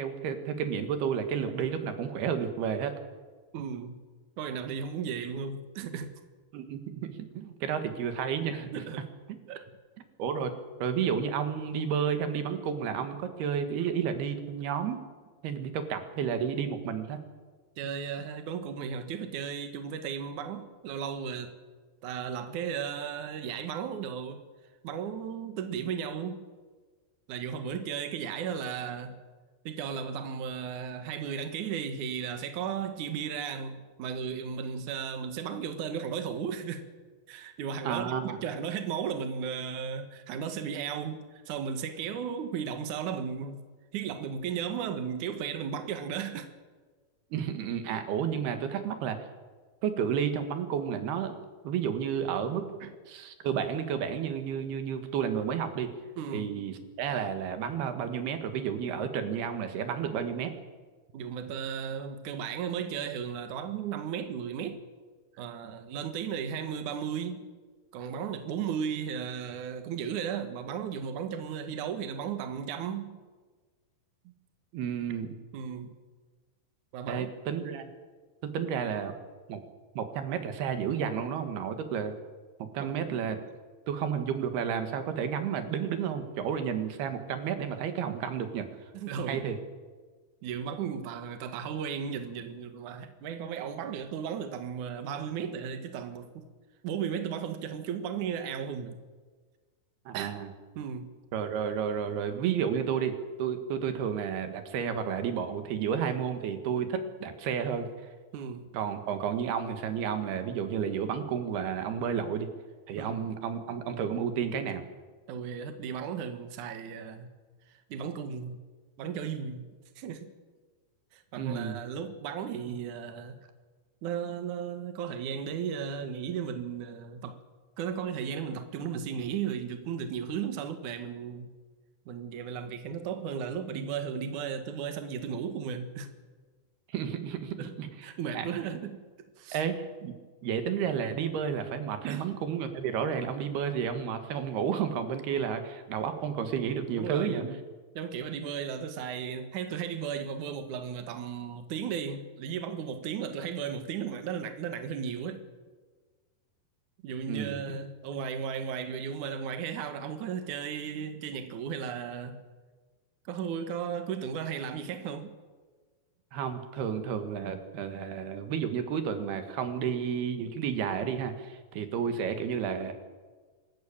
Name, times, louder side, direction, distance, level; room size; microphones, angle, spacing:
voice 1, 0.0-2.9 6.5-8.8 9.3-9.4 10.2-10.5 10.8-15.0 15.4-17.2 37.9-38.4 47.3-49.2 49.8-51.4 51.6-52.7 53.1-55.9 56.3-60.5 74.7-75.4 77.1-77.9 78.4-79.2 79.5-79.6 80.0-82.1 82.6-83.4 83.9-88.7 89.3-89.6 100.1-100.5 101.3-103.1 103.4-107.9 108.7-112.5 112.9-114.8 121.4-121.8 136.9-138.1 138.4-138.5 139.5-140.2 140.4-147.4 157.3-157.6 166.3-172.9, right 7 dB, 85° right, 3.7 m, -31 dB
voice 2, 3.5-4.0 4.4-6.1 8.7-9.1 9.5-9.7 17.8-21.5 22.0-24.4 24.8-26.4 27.3-29.2 29.6-36.8 37.3-43.7 43.9-46.5 52.8-52.9 56.2-56.5 61.1-64.8 65.4-67.5 67.9-73.2 75.5-76.0 76.9-77.3 82.8-83.0 88.9-89.5 90.4-96.5 96.8-99.0 100.1-100.3 100.8-101.2 108.3-108.7 113.0-113.3 115.3-117.3 117.7-118.6 119.0-119.7 120.0-120.3 121.1-123.4 124.0-127.4 127.8-131.5 132.1-136.1 137.6-137.7 138.0-139.0 139.4-139.6 142.0-142.4 147.0-147.6 147.9-155.4 157.0-162.4 163.3-165.4, right 7 dB, 60° right, 2.6 m, -35 dB
24.5 x 14.0 x 8.7 m
omnidirectional pair, 4.4 m